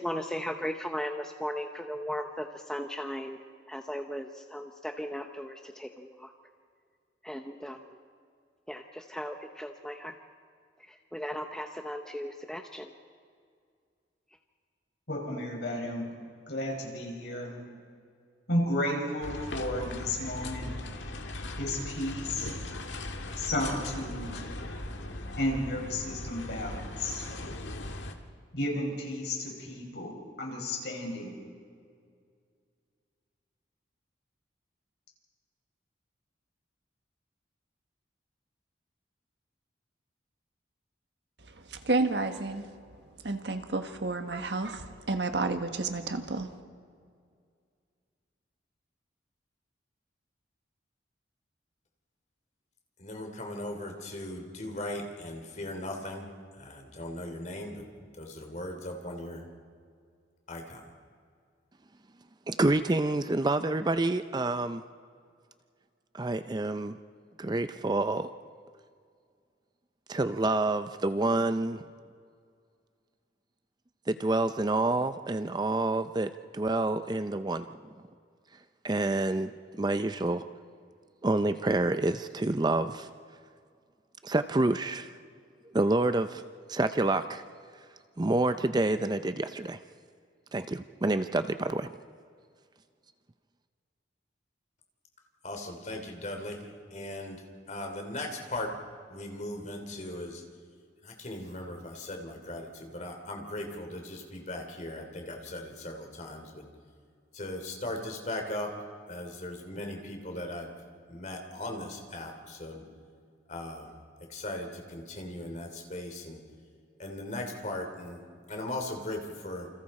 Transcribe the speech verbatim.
I want to say how grateful I am this morning for the warmth of the sunshine as I was um, stepping outdoors to take a walk. And um, yeah, just how it fills my heart. With that, I'll pass it on to Sebastian. Welcome, everybody. I'm glad to be here. I'm grateful for this moment, this peace, solitude, and nervous system balance. Giving peace to people, understanding. Grand Rising. I'm thankful for my health and my body, which is my temple. And then we're coming over to do right and fear nothing. I don't know your name, but those are the words up on your icon. Greetings and love, everybody. Um, I am grateful to love the one that dwells in all and all that dwell in the one. And my usual only prayer is to love Satpurush, the Lord of Satyalak, more today than I did yesterday. Thank you. My name is Dudley, by the way. Awesome. Thank you, Dudley. And uh, the next part we move into is, I can't even remember if I said my gratitude, but I, I'm grateful to just be back here. I think I've said it several times, but to start this back up, as there's many people that I've met on this app, so uh, excited to continue in that space. And, and the next part, and, and I'm also grateful for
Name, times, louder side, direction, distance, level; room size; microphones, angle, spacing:
voice 1, 0.0-3.4 3.7-6.3 7.2-7.8 8.7-10.1 11.1-12.9, equal, 5° left, 0.8 m, -37 dB
voice 2, 15.1-16.1 16.5-17.6 18.5-20.7 21.6-22.5 23.4-24.4 25.4-27.3 28.5-31.3, left 1 dB, 65° left, 5.7 m, -33 dB
sound 1, 19.2-28.1, left 2 dB, 80° left, 1.7 m, -39 dB
voice 3, 41.5-42.7 43.2-46.5, right 3 dB, 65° right, 1.4 m, -31 dB
voice 4, 53.0-56.3 56.5-57.9 58.1-59.5 60.5-60.8 95.4-98.7 99.1-100.4 101.0-106.7 107.3-108.8 109.1-110.7 111.1-112.8 113.5-113.9 114.3-116.4 117.0-118.2 118.5-119.7, left 1 dB, 40° left, 3.1 m, -38 dB
voice 5, 62.5-64.8 66.1-67.0 67.4-68.3 70.1-71.8 74.1-77.8 78.8-80.5 81.2-83.1 84.2-85.1 85.7-86.4 86.7-87.4 88.2-89.8 90.5-91.9, right 2 dB, 20° right, 0.5 m, -28 dB
28.0 x 26.5 x 4.3 m
head